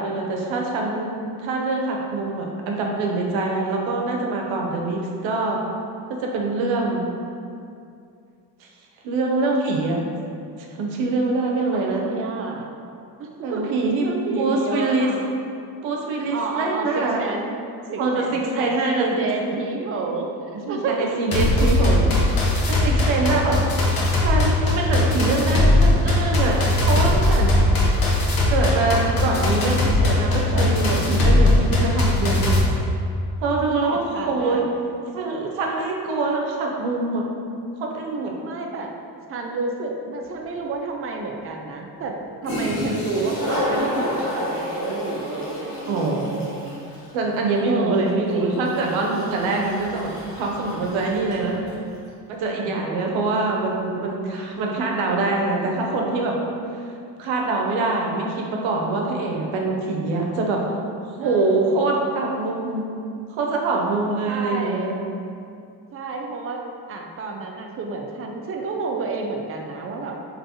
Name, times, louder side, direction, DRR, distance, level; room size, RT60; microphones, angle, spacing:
voice 1, 0.0-5.6 6.1-7.1 8.6-8.7 9.0-10.0 10.8-12.1 13.4-15.1 15.8-17.2 18.0-19.6 20.7-22.0 22.7-23.6 24.1-27.6 28.5-32.6 33.4-34.6 35.1-37.2 37.9-38.3 45.9-46.4 47.1-51.6 52.3-56.4 56.7-56.8 57.2-60.6 61.2-62.9 63.3-65.0, right 3 dB, 70° right, 0 dB, 0.7 m, -24 dB
voice 2, 11.7-12.7 13.2-15.4 16.3-17.5 17.9-21.2 23.2-23.6 33.8-34.7 38.4-38.9 39.3-42.2 42.4-45.6 47.7-48.8 61.2-61.9 64.3-65.0 65.9-70.2, right 3 dB, 30° right, 1 dB, 0.4 m, -30 dB
sound 1, 21.3-32.6, left 1 dB, 45° left, 0.9 m, -19 dB
Toilet flush, 40.4-40.5 42.2-42.3 42.4-51.8, equal, 85° left, 1.0 m, -30 dB
3.3 x 2.7 x 2.6 m, 2.5 s
supercardioid pair, 55°, 48 cm